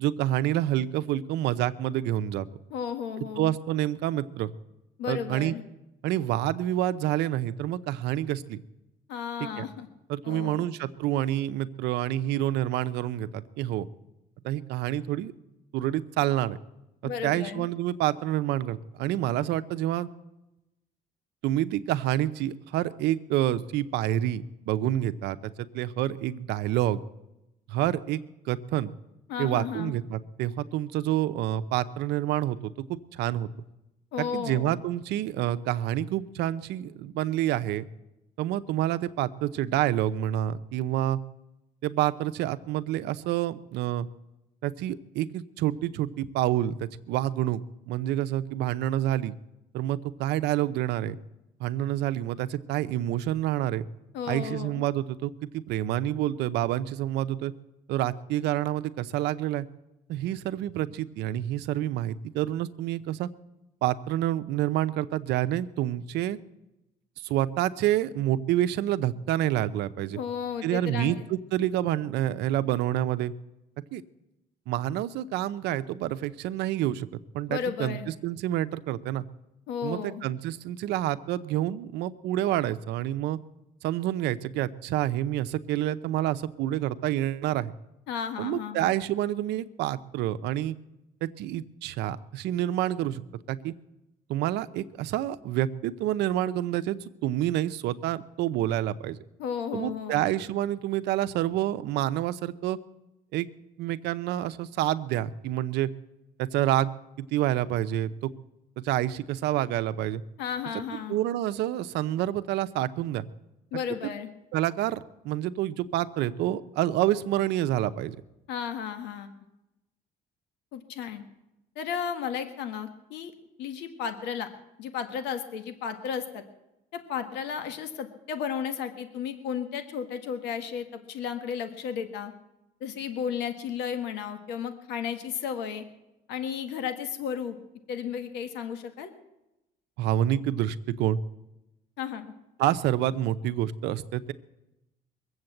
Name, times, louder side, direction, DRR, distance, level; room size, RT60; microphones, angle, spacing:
voice 1, 0.0-2.5 3.4-4.5 5.1-5.5 6.0-8.6 9.4-9.6 10.1-13.9 14.4-15.3 15.7-16.6 17.2-20.1 21.4-27.0 27.7-28.2 28.5-28.9 29.4-33.5 34.2-37.9 38.4-41.2 41.8-44.1 44.6-47.6 47.9-49.3 49.7-51.2 51.6-53.9 54.3-57.5 57.9-59.7 60.1-63.3 63.8-66.4 67.2-70.2 70.6-73.3 73.9-74.0 74.7-78.0 78.2-79.3 79.8-83.4 83.8-87.7 88.4-90.7 91.2-93.2 93.5-93.7 94.3-99.2 99.7-102.8 103.3-103.5 103.8-105.9 106.4-108.3 108.8-110.2 111.1-113.3 114.0-114.1 114.5-118.2 140.0-141.2 142.6-144.3, right 13 dB, 85° right, 12 dB, 0.8 m, -28 dB
voice 2, 2.7-3.6 5.0-5.6 9.1-9.9 10.2-10.6 17.0-17.7 29.3-29.9 34.1-34.7 54.1-54.8 70.1-71.2 77.5-78.1 79.7-80.2 88.1-88.9 99.4-100.3 110.4-111.2 113.7-114.3 118.5-119.3 120.7-121.2 121.7-123.3 123.6-124.5 124.8-126.4 126.9-132.3 132.8-135.8 136.3-137.6 137.9-139.1 142.0-142.3, left 7 dB, 85° left, 7 dB, 1.5 m, -34 dB
22.0 x 8.0 x 7.9 m, 0.93 s
cardioid pair, 110°, 17 cm